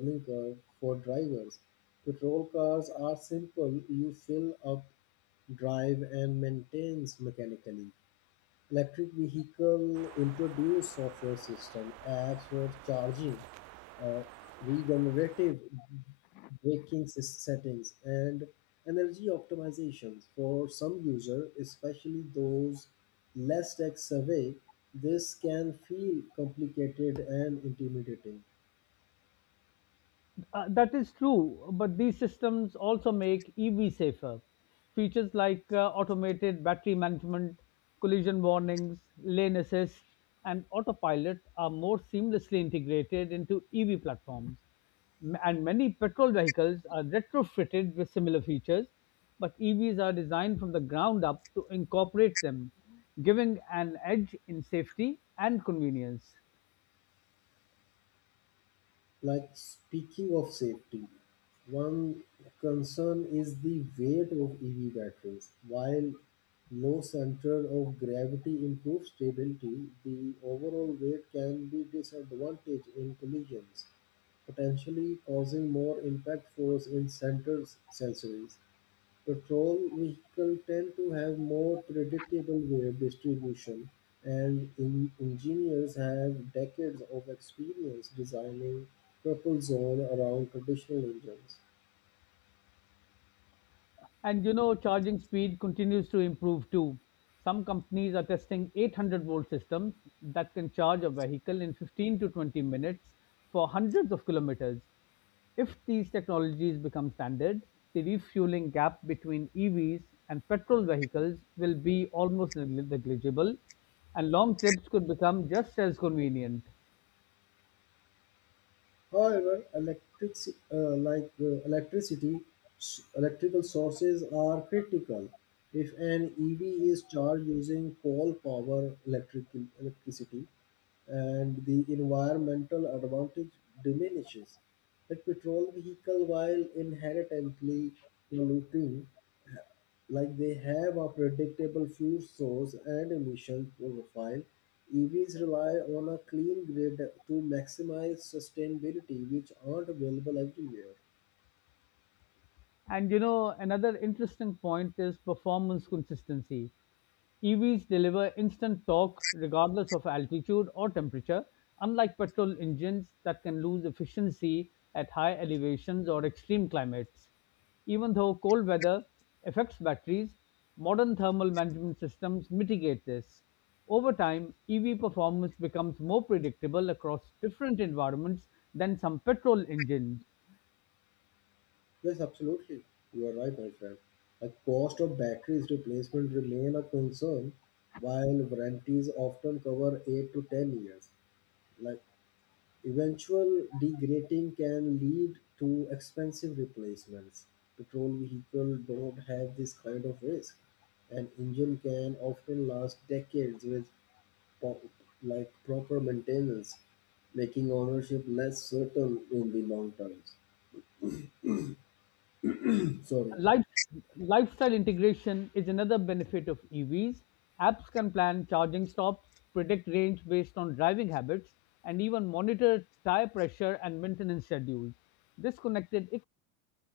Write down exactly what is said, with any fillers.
learning curve for drivers. Petrol cars are simple, you fill up, drive, and maintain mechanically. Electric vehicle introduce software system, apps for charging, uh, regenerative braking sys- settings, and energy optimizations. For some users, especially those less tech savvy, this can feel complicated and intimidating. Uh, that is true, but these systems also make E V safer. Features like uh, automated battery management, collision warnings, lane assist, and autopilot are more seamlessly integrated into E V platforms. M- And many petrol vehicles are retrofitted with similar features, but E Vs are designed from the ground up to incorporate them, giving an edge in safety and convenience. Like speaking of safety, one concern is the weight of E V batteries. While low center of gravity improves stability, the overall weight can be disadvantage in collisions, potentially causing more impact force in center sensories. Petrol vehicles tend to have more predictable weight distribution, and en- engineers have decades of experience designing purple zone around traditional engines. And you know, charging speed continues to improve too. Some companies are testing eight hundred volt systems that can charge a vehicle in fifteen to twenty minutes for hundreds of kilometers. If these technologies become standard, the refueling gap between E Vs and petrol vehicles will be almost negli- negligible, and long trips could become just as convenient. However, electric, uh, like uh, electricity, s- electrical sources are critical. If an E V is charged using coal power electric electricity, and the environmental advantage diminishes. The petrol vehicle, while inherently polluting, like they have a predictable fuel source and emission profile, E Vs rely on a clean grid to maximize sustainability, which aren't available everywhere. And you know, another interesting point is performance consistency. E Vs deliver instant torque regardless of altitude or temperature, unlike petrol engines that can lose efficiency at high elevations or extreme climates. Even though cold weather affects batteries, modern thermal management systems mitigate this. Over time, E V performance becomes more predictable across different environments than some petrol engines. Yes, absolutely. You are right, my friend. The cost of batteries replacement remain a concern, while warranties often cover eight to ten years. Like eventual degrading can lead to expensive replacements. Petrol vehicles don't have this kind of risk. An engine can often last decades with po- like proper maintenance, making ownership less certain in the long terms. Sorry. Life, Lifestyle integration is another benefit of E Vs. Apps can plan charging stops, predict range based on driving habits, and even monitor tire pressure and maintenance schedules. This connected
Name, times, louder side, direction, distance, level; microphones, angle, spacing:
voice 1, 0.0-1.6 2.1-4.9 5.5-7.9 8.7-13.4 14.0-14.3 14.6-16.0 16.5-18.5 18.9-22.8 23.3-24.6 24.9-28.4 59.2-61.1 61.7-62.2 62.6-66.2 66.7-73.9 74.6-78.5 79.3-83.9 84.2-88.9 89.2-91.6 114.7-114.8 119.1-122.4 122.8-125.3 125.7-130.5 131.1-133.5 133.8-134.4 135.1-137.9 138.3-139.1 139.5-139.6 140.1-144.4 144.9-150.9 159.2-159.3 182.0-182.8 183.1-184.0 184.4-187.5 188.0-191.0 191.8-192.0 192.8-197.3 197.9-200.5 201.1-203.9 204.6-204.9 205.2-206.8 207.3-210.2 210.7-211.8 212.4-213.4, left 25 dB, 60° left, 1.0 m, -34 dB
sound 1, 9.9-15.5, right 25 dB, 40° right, 1.6 m, -51 dB
voice 2, 30.5-34.4 35.0-37.6 38.0-40.0 40.4-44.6 45.2-48.9 49.4-52.7 53.2-56.3 94.2-97.0 97.5-99.9 100.2-103.0 103.5-104.8 105.6-107.6 107.9-110.0 110.3-113.6 114.1-116.6 152.9-156.7 157.4-161.5 161.8-164.7 164.9-167.3 167.9-169.0 169.4-170.3 170.8-173.4 173.9-178.4 178.7-180.2 213.3-213.6 214.2-217.2 217.6-219.2 219.5-221.4 221.8-224.9 225.4-226.2, left 24 dB, 25° left, 0.4 m, -31 dB
supercardioid pair, 160°, 38 cm